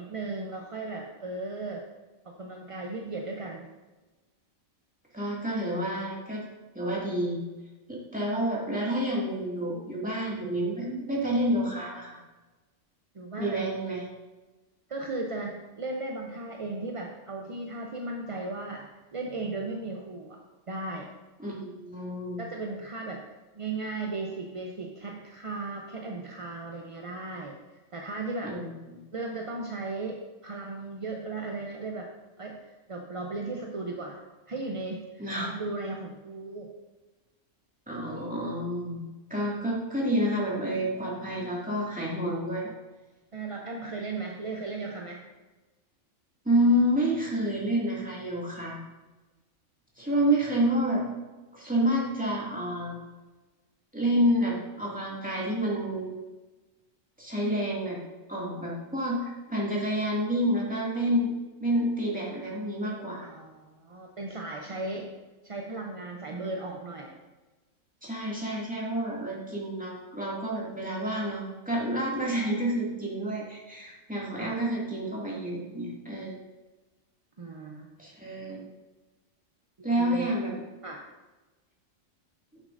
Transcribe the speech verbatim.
นิดนึงเราค่อยแบบเออออกกำลังกายยืดเหยียดด้วยกันก็ก็ถือว่าก็ถือว่าดีแต่ว่าแบบแล้วถ้าอย่างอยู่อยู่บ้านแบบนี้ไม่ไม่ไปเล่นโยคะค่ะอยู่บ้านมีไหมมีไหมก็คือจะเล่นได้บางท่าเองที่แบบเอาที่ท่าที่มั่นใจว่าเล่นเองโดยไม่มีครูอ่ะได้อืมก็จะเป็นท่าแบบง่ายๆเบสิกเบสิกแคทคาแคทแอนด์คาวอะไรเงี้ยได้แต่ท่าที่แบบเริ่มจะต้องใช้พลังเยอะแล้วอะไรเลยแบบเอ้ยเดี๋ยวเราไปเล่นที่สตูดีกว่าให้อยู่ในความดูแลของครูอ๋อก็ก็ก็ดีนะคะแบบเออปลอดภัยแล้วก็หายห่วงด้วยใช่เราแอมเคยเล่นไหมเล่นเคยเล่นโยคะไหมอืมไม่เคยเล่นนะคะโยคะคิดว่าไม่เคยเพราะแบบส่วนมากจะเอ่อเล่นแบบออกกำลังกายที่มันใช้แรงแบบออกแบบพวกปั่นจักรยานวิ่งแล้วก็เล่นเล่นตีแบดอะไรพวกนี้มากกว่าอ๋อเป็นสายใช้ใช้พลังงานสายเบิร์นออกหน่อยใช่ใช่ใช่เพราะแบบเรากินเราเราก็แบบเวลาว่างเนาะก็นอกจากนั้นก็คือกินด้วยอย่างของแอมก็คือกินเข้าไปเยอะเนี่ยเอออ่าใช่แล้วอย่างแบบอ่ะ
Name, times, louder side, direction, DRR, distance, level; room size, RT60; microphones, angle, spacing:
voice 1, 0.0-1.8 2.2-3.7 13.1-13.9 14.9-20.4 20.7-21.1 22.4-23.3 23.6-28.6 29.1-32.1 32.4-34.2 34.5-36.7 43.3-45.3 63.2-65.1 65.4-67.1 74.4-74.6 77.4-77.9 80.0-80.4 80.8-81.0, right 3 dB, 40° right, 1 dB, 0.5 m, -36 dB
voice 2, 5.1-6.4 6.7-7.4 7.9-12.2 13.4-14.0 21.4-22.4 28.4-29.0 35.2-35.5 37.9-39.0 39.3-42.7 46.5-48.8 50.0-51.1 51.5-53.0 53.9-56.2 57.2-58.0 58.3-63.3 68.0-76.3 78.0-78.7 79.8-80.6, equal, 5° right, -5 dB, 2.0 m, -29 dB
9.8 x 7.3 x 2.6 m, 1.2 s
omnidirectional pair, 1.3 m